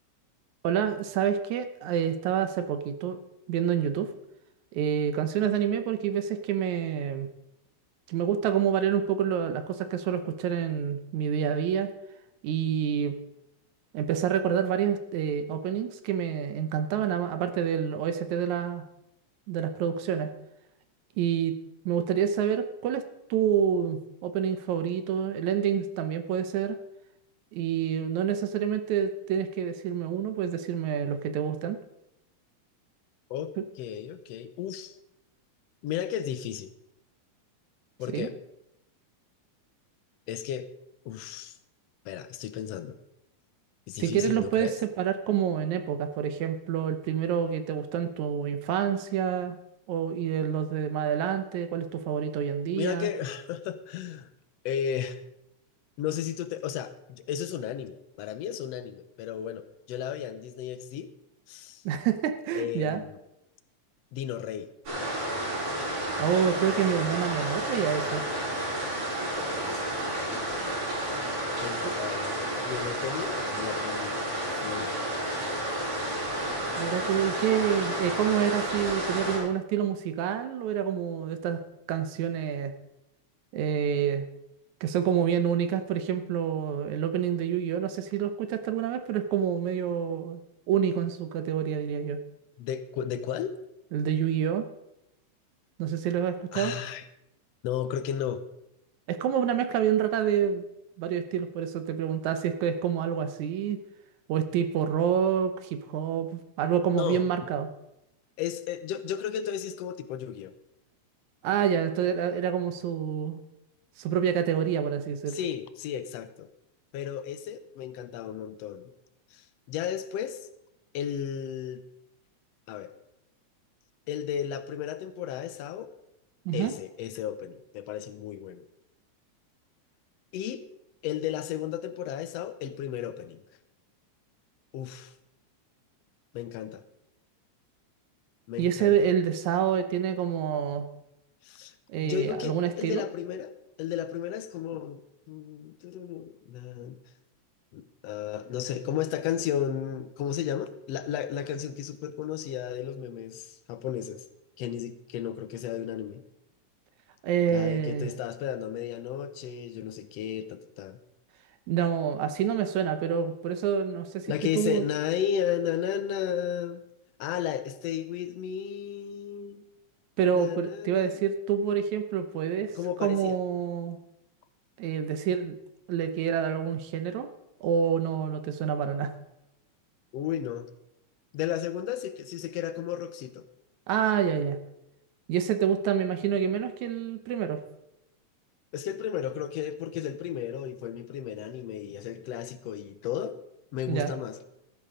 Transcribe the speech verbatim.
Hola, ¿sabes qué? Eh, estaba hace poquito viendo en YouTube eh, canciones de anime porque hay veces que me, que me gusta como variar un poco lo- las cosas que suelo escuchar en mi día a día y empecé a recordar varios eh, openings que me encantaban, a- aparte del O S T de, la, de las producciones. Y me gustaría saber cuál es tu opening favorito, el ending también puede ser, y no necesariamente tienes que decirme uno, puedes decirme los que te gustan. Ok, ok. Uf, mira que es difícil, porque ¿Sí? es que, uf, espera, estoy pensando. Es Si quieres difícil, los ¿no puedes crees? separar como en épocas, por ejemplo, el primero que te gustó en tu infancia o, y de los de más adelante, cuál es tu favorito hoy en Mira que, día. eh, no sé si tú te, o sea, eso es un anime, para mí es un anime, pero bueno, yo la veía en Disney X D, ¿Ya? em, Dino Rey. Oh, creo que mi hermana me no traía eso. El, ah, y el opening de la película. Uf, Mira tú, ¿y qué, eh, cómo era así? ¿Tenía como un estilo musical o era como de estas canciones eh, que son como bien únicas? Por ejemplo, el opening de Yu-Gi-Oh! No sé si lo escuchaste alguna vez, pero es como medio único en su categoría, diría yo. ¿de, cu- de cuál? El de Yu-Gi-Oh! No sé si lo has escuchado. Ay, no, creo que no. Es como una mezcla bien rara de varios estilos, por eso te preguntaba si es que es como algo así, o es tipo rock, hip hop, algo como bien No, marcado. es, eh, yo, yo creo que entonces sí es como tipo Yu-Gi-Oh! Ah, ya, entonces era, era como su, su propia categoría, por así decirlo. Sí, sí, exacto. Pero ese me encantaba un montón. Ya después, el, a ver, el de la primera temporada de Sao, Ujú. ese, ese opening, me parece muy bueno. Y el de la segunda temporada de Sao, el primer opening. Uf, me encanta, me Y ese, encanta. el de Sao, tiene como Yo eh, digo algún que el de la estilo. primera, el de la primera es como... Ah, no sé, como esta canción, ¿cómo se llama? La, la, la canción que es súper conocida de los memes japoneses, que, ni si- que no creo que sea de un anime. La de que te Eh, estaba esperando a medianoche, yo no sé qué, ta, ta, ta. no, así no me suena, pero por eso no sé si es La que que dice, tú. "Nai, ah, na, na, na". Ah, la de Stay with me. Pero Na, por- na, te iba a na. decir, tú, por ejemplo, puedes Como parecía. como eh, decirle que era de algún género o no, no te suena para nada. Uy, no. De la segunda sí, que- sí sé que era como rockcito. Ah, ya, ya. Y ese te gusta, me imagino que menos que el primero. Es que el primero creo que porque es el primero y fue mi primer anime y es el clásico y todo, me gusta Ya. más.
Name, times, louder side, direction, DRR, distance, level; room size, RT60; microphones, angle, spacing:
voice 1, 0.6-3.2 3.5-4.1 4.7-7.3 8.1-11.9 12.4-13.2 13.9-18.8 19.5-20.3 21.2-21.6 21.9-23.0 23.3-26.8 27.5-31.8 33.6-33.7 38.1-38.3 44.0-49.6 49.9-53.1 61.9-63.0 66.2-68.2 71.8-71.9 76.8-81.6 81.9-82.7 83.5-84.3 84.8-90.4 90.7-92.2 93.9-94.7 95.8-96.7 99.1-100.6 101.0-103.8 104.3-107.7 111.4-113.4 114.0-115.4 126.5-126.7 138.6-140.9 141.9-143.0 157.2-158.1 161.7-164.3 164.6-164.9 170.2-172.8 173.0-174.0 174.8-175.6 175.9-177.3 177.6-179.1 183.9-184.6 185.3-187.6 193.9-194.1, right 8 dB, 80° right, 9 dB, 2.2 m, -27 dB
voice 2, 33.3-35.0 35.8-36.7 38.0-38.3 40.3-40.7 41.0-41.6 42.0-43.0 43.9-44.7 52.7-54.3 54.6-55.2 56.0-61.1 61.5-61.8 62.5-63.2 64.1-64.7 69.6-69.8 70.3-70.8 71.6-74.2 74.6-74.9 92.6-93.6 96.5-97.0 97.6-98.4 106.9-107.3 108.4-110.5 115.3-116.5 116.9-118.9 119.3-120.4 120.9-121.8 122.7-122.9 124.1-125.9 126.5-128.6 130.3-130.6 131.0-133.4 134.7-135.1 136.3-136.8 138.5-139.0 141.4-141.7 142.0-143.5 143.8-145.0 145.3-147.0 147.7-154.2 154.6-156.2 157.5-161.0 164.3-166.8 167.2-169.6 170.3-171.2 172.8-173.4 180.1-180.7 181.3-183.5 188.7-193.3 193.7-194.4, left 9 dB, 70° left, 12 dB, 1.7 m, -34 dB
sound 1, 64.9-79.4, right 1 dB, 55° right, 6.7 m, -31 dB
14.5 x 12.0 x 3.7 m, 0.86 s
omnidirectional pair, 3.4 m